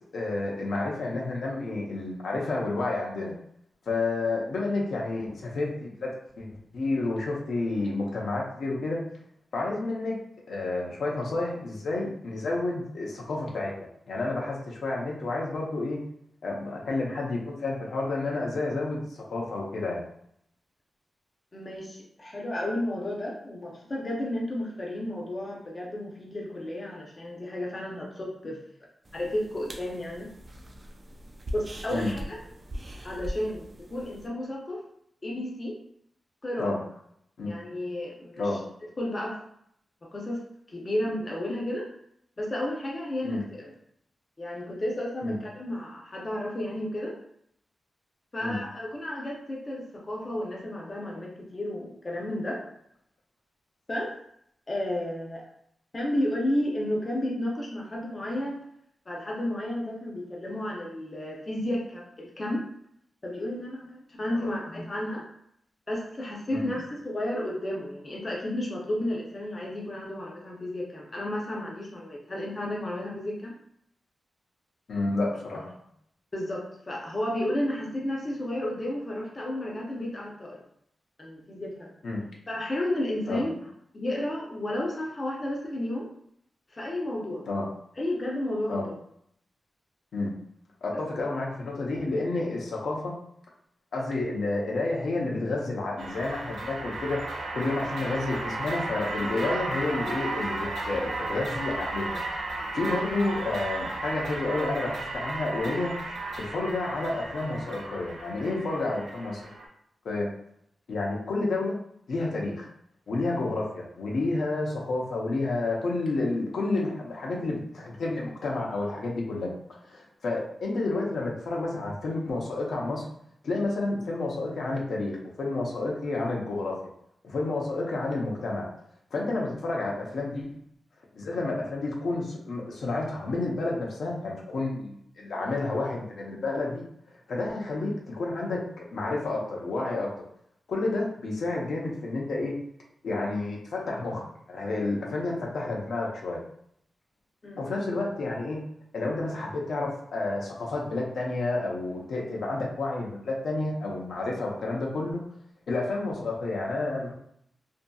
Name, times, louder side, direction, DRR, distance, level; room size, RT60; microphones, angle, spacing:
voice 1, 0.1-3.3 3.9-6.5 6.7-9.0 9.5-10.2 10.5-16.0 16.4-20.0 31.9-32.1 36.6-36.8 37.4-37.6 38.4-38.6 43.2-43.4 45.2-45.4 48.4-48.6 64.3-64.5 66.5-66.7 74.9-75.7 82.0-82.2 83.3-83.4 87.5-87.7 88.7-88.9 90.1-90.3 90.8-93.1 93.9-97.2 97.5-102.1 102.7-106.0 106.4-109.5 110.0-110.3 110.9-111.7 112.1-112.7 113.1-119.5 119.8-123.1 123.4-126.8 127.2-128.6 129.1-130.5 131.1-136.8 137.3-140.1 140.7-142.6 143.0-146.4 147.6-148.6 148.9-155.2 155.7-157.1, left 2 dB, 75° left, -2 dB, 0.6 m, -30 dB
voice 2, 21.5-28.6 29.1-30.3 31.5-32.4 33.0-34.8 35.2-35.8 36.4-36.7 37.4-38.5 39.0-39.4 40.1-40.4 40.7-41.9 42.4-43.7 44.4-47.1 48.3-52.6 53.9-54.1 54.7-55.4 55.9-58.6 59.1-62.7 63.2-65.2 65.9-73.5 75.5-75.6 76.3-80.6 81.2-81.9 82.5-83.5 83.9-86.1 86.7-87.5 88.0-88.9 90.9-91.0 147.4-147.6, left 1 dB, 30° left, -3 dB, 0.6 m, -32 dB
sound 1, 29.1-34.3, equal, 35° right, 0.4 m, -41 dB
sound 2, 96.0-109.7, right 2 dB, 85° right, 0.6 m, -34 dB
2.6 x 2.6 x 2.2 m, 0.71 s
wide cardioid pair, 125°, 0 cm